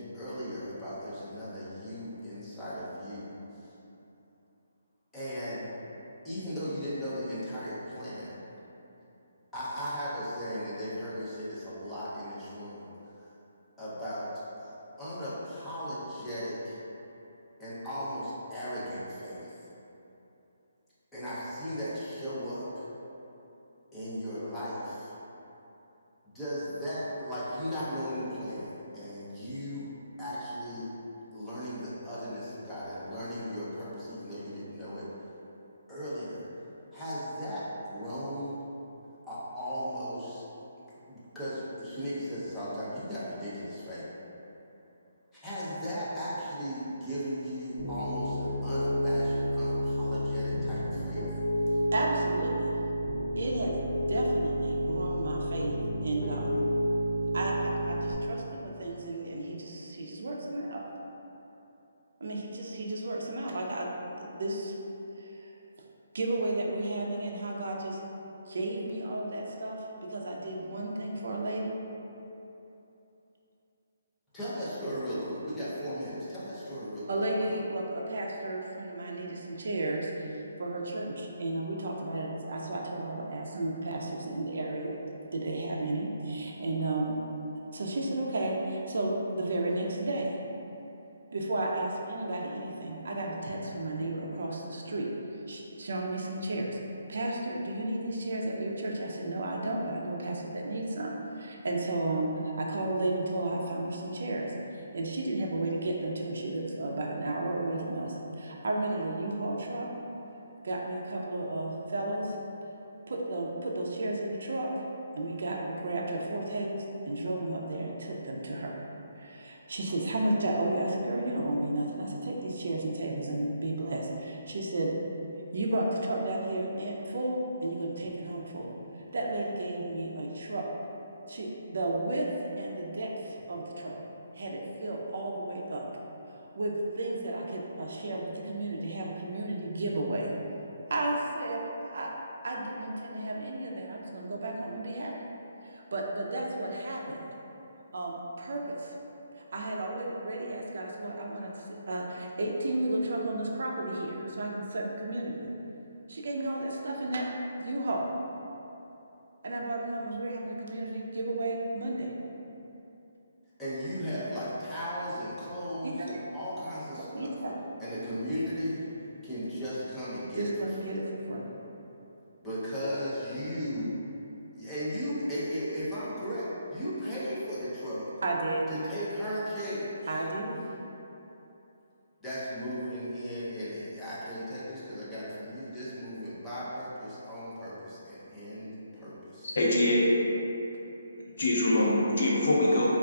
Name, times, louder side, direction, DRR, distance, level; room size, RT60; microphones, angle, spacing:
voice 1, 0.0-3.3 5.1-5.7 6.2-8.4 9.5-12.9 13.8-14.3 14.6-16.8 17.6-19.6 21.1-22.9 23.9-25.1 26.2-29.9 30.2-35.1 35.9-36.5 36.9-38.6 39.3-40.4 40.9-44.0 45.3-51.3 74.3-77.6 163.6-167.3 167.8-168.9 169.2-170.5 170.9-171.0 172.4-174.0 174.6-176.4 176.7-178.1 178.7-180.1 182.2-189.6, equal, 5° left, -12 dB, 0.5 m, -36 dB
Piano, 47.8-58.1, equal, 80° left, 1.0 m, -30 dB
voice 2, 51.9-52.7 53.4-53.8 54.1-55.8 56.0-56.6 57.3-60.8 62.2-63.9 64.2-64.7 65.2-65.5 66.1-68.0 68.5-71.8 77.1-85.0 85.3-87.2 87.7-90.4 91.3-95.1 95.5-96.8 97.1-109.9 110.6-112.4 113.1-114.7 115.1-118.8 119.2-125.0 125.5-128.7 129.1-130.6 131.3-134.0 134.3-135.8 136.6-140.3 140.9-142.1 142.4-145.1 145.6-147.3 147.9-148.9 149.5-155.5 156.1-157.3 157.6-158.0 159.4-162.1 165.8-166.2 166.9-167.5 170.4-171.5 178.2-178.6 180.1-180.6, right 2 dB, 60° right, -1 dB, 0.4 m, -33 dB
voice 3, 189.4-190.1 191.4-192.9, left 1 dB, 60° left, -5 dB, 0.6 m, -24 dB
2.3 x 2.3 x 3.5 m, 2.9 s
hypercardioid pair, 170°, 0 cm